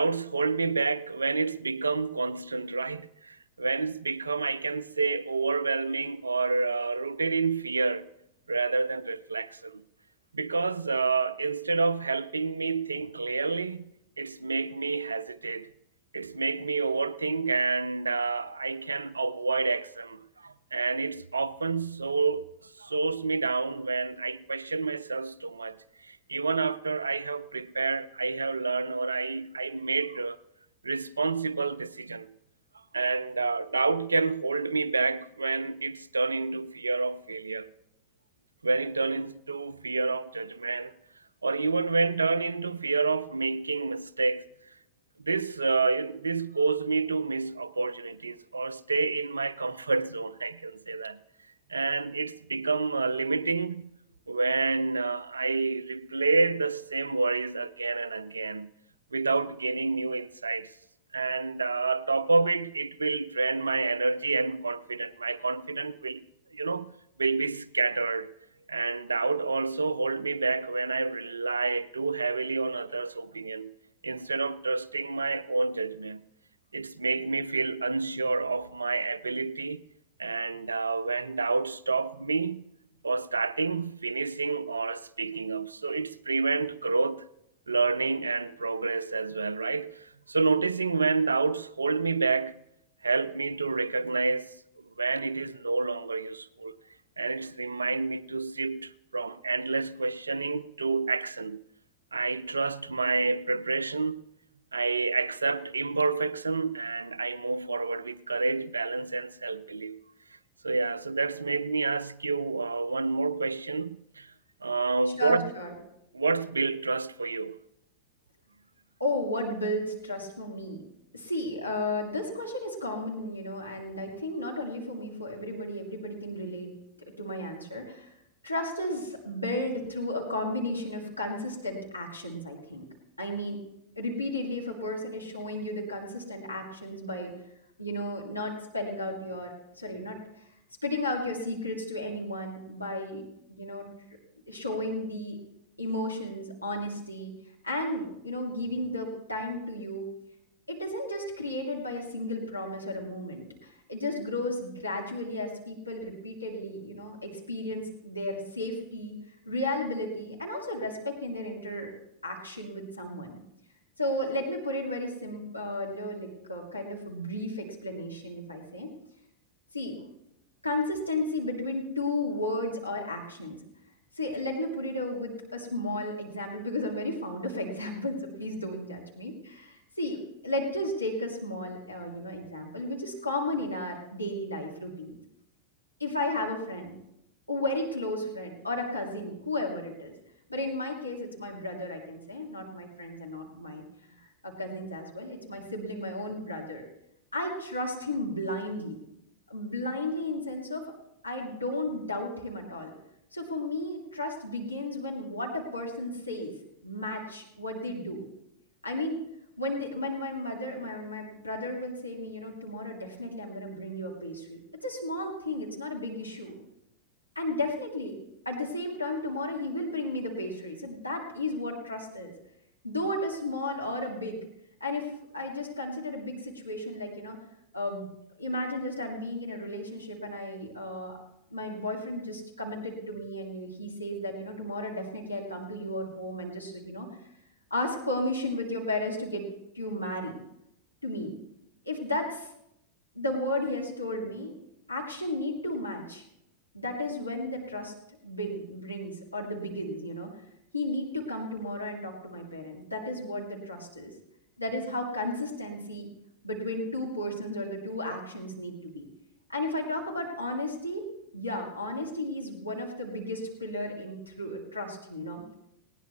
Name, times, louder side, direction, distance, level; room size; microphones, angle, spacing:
voice 1, 0.0-8.1 8.5-9.8 10.3-13.9 14.2-15.7 16.1-22.4 22.8-25.8 26.1-30.4 30.8-32.3 32.9-37.7 38.6-40.9 41.4-44.5 45.2-51.2 51.7-53.9 54.3-58.7 59.1-60.7 61.1-66.2 66.5-66.9 67.2-68.3 68.7-73.7 74.0-76.2 76.7-79.8 80.2-82.6 83.0-87.2 87.7-92.5 93.0-94.5 95.0-96.7 97.2-101.6 102.1-104.2 104.7-110.0 110.6-114.3 114.6-115.5 116.1-117.6, right 4 dB, 75° right, 0.5 m, -28 dB
voice 2, 115.2-115.7 119.0-120.8 121.1-126.7 127.2-128.1 128.4-132.8 133.2-133.6 134.0-137.3 137.8-140.2 140.8-143.2 143.5-143.9 144.5-145.4 145.8-147.3 147.6-150.1 150.7-159.1 159.5-161.9 162.2-163.4 164.0-168.9 169.7-170.0 170.6-173.6 174.2-185.2 186.0-186.9 187.5-190.1 190.5-193.8 194.2-196.8 197.3-199.0 199.5-200.9 201.2-202.9 203.3-206.5 206.8-208.3 208.8-209.2 209.6-216.6 217.3-218.1 218.4-222.3 222.8-224.4 224.8-227.4 227.7-228.0 228.4-231.2 231.5-237.1 237.7-239.5 239.7-240.4 241.0-241.4 241.8-242.5 243.1-244.6 244.9-246.2 246.7-247.9 248.2-250.3 250.7-254.1 254.6-256.1 256.4-259.1 259.5-261.1 261.3-265.4, left 1 dB, 85° left, 2.6 m, -33 dB
19.5 x 18.5 x 3.1 m
figure-of-eight pair, 90°, 0 cm